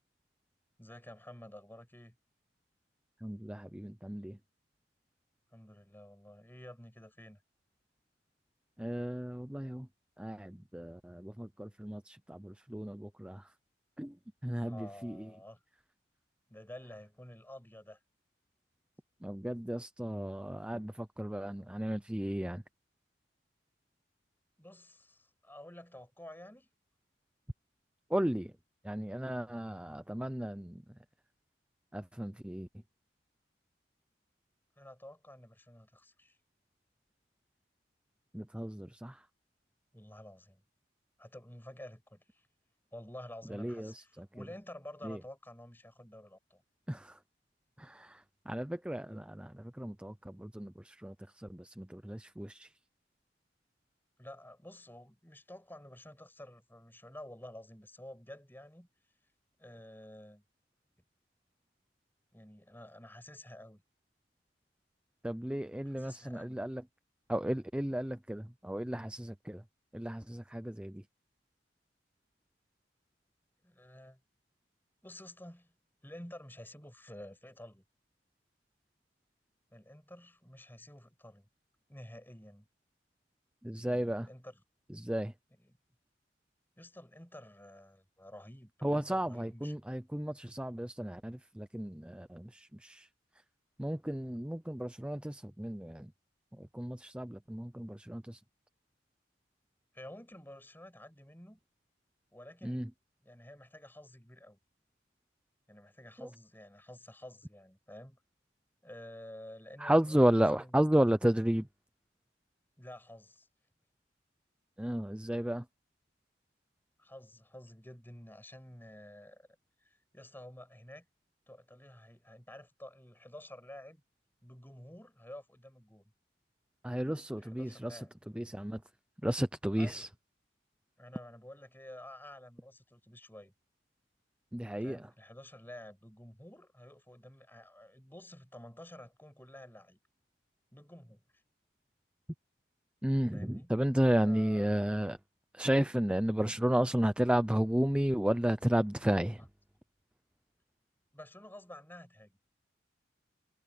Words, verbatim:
ازيك يا محمد، اخبارك ايه؟ الحمد لله حبيبي، انت عامل ايه؟ الحمد لله. والله ايه يا ابني كده فينك؟ آه والله اهو قاعد آه بفكر في الماتش بتاع برشلونة بكرة. انا هبي فيه ايه؟ اه، ده ده اللي هيكون القاضية ده. ما بجد يا اسطى، قاعد بفكر بقى هنعمل فيه ايه يعني. بص، اقول لك توقع يعني. قول لي، يعني انا اتمنى ان افهم فيه ايه. انا اتوقع ان برشلونة هتخسر. بتهزر صح؟ والله العظيم هتبقى مفاجأة للكل. والله ده العظيم انا ليه يا حاسس. اسطى كده؟ والانتر برضه انا ليه؟ اتوقع ان هو مش هياخد دوري الابطال. على فكرة انا انا على فكرة متوقع برضه ان برشلونة تخسر، بس ما تقولهاش في وشي. لا بص، هو مش توقع ان برشلونة تخسر، مش لا والله العظيم، بس هو بجد يعني. آه يعني انا انا حاسسها قوي. طب ليه؟ ايه اللي حاسسها مثلا إيه قوي. اللي قال لك؟ او ايه إيه اللي قال لك كده؟ او ايه اللي حسسك كده؟ ايه اللي حسسك حاجة زي دي؟ آه بص يا اسطى، الانتر مش هيسيبه في في ايطاليا. الانتر مش هيسيبه في ايطاليا نهائيا. ازاي بقى؟ الانتر ازاي؟ يا اسطى، الانتر آه، رهيب، هو الانتر صعب، رهيب مش. هيكون هيكون ماتش صعب يا اسطى، انا عارف، لكن آه، مش مش ممكن ممكن برشلونة تصعد منه يعني. هو هيكون ماتش صعب لكن ممكن برشلونة تصعد. هي ممكن برشلونة تعدي منه، ولكن امم يعني هي محتاجة حظ كبير قوي. يعني محتاجة حظ، يعني حظ حظ يعني، فاهم؟ آه لان حظ برشلونة ولا مثلا. حظ ولا تدريب؟ لا، حظ. اه، ازاي بقى؟ حظ حظ بجد، ان عشان آه، يا اسطى هما هناك بتوع ايطاليا هي... هي- انت عارف ال حداشر لاعب بالجمهور هيقف قدام الجون. هيرص ال اتوبيس، حداشر رصة لاعب. اتوبيس عامة. رصة ايوه. اتوبيس. انا انا بقول لك هي اعلى من رصة الاتوبيس شويه. دي فاهم؟ حقيقة. ال حداشر لاعب بالجمهور هيقفوا قدام. تبص في ال تمنتاشر هتكون كلها اللعيبه بالجمهور. امم فاهمني؟ طب انت ف يعني آه، شايف ان ان برشلونة اصلا هتلعب هجومي ولا هتلعب دفاعي؟ برشلونه غصب عنها هتهاجم.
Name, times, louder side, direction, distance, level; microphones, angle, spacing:
voice 1, 0.8-2.2 5.5-7.4 14.6-15.6 16.5-18.0 24.6-26.7 34.8-36.4 39.9-40.6 41.2-42.5 42.9-46.6 54.2-58.9 59.6-60.4 62.3-63.8 65.8-66.6 73.6-74.2 75.0-75.7 76.0-77.8 79.7-81.5 81.9-82.7 83.9-84.6 85.6-85.8 86.8-89.7 99.9-101.6 102.3-102.9 103.2-104.6 105.7-108.2 108.8-110.8 112.8-113.5 117.0-119.5 119.8-121.0 121.5-124.0 124.4-126.1 127.4-128.1 129.8-130.1 131.0-133.5 134.8-140.0 140.7-141.2 143.3-143.7 144.2-144.7 151.1-152.4, left 1 dB, 10° left, 6.3 m, -51 dB
voice 2, 3.2-4.4 8.8-9.9 10.2-13.4 14.0-14.1 14.4-15.3 19.2-22.6 28.1-28.5 28.8-30.8 31.9-32.7 38.3-39.2 43.5-44.3 45.0-45.2 46.9-47.2 47.8-52.7 65.2-66.8 67.3-69.6 69.9-71.0 83.6-84.3 85.0-85.3 88.8-93.1 93.8-96.1 96.6-98.4 102.6-102.9 109.8-111.7 114.8-115.6 126.8-128.0 128.3-128.8 129.2-130.1 134.5-135.0 143.0-145.2 145.5-149.4, right 1 dB, 5° right, 0.6 m, -33 dB
head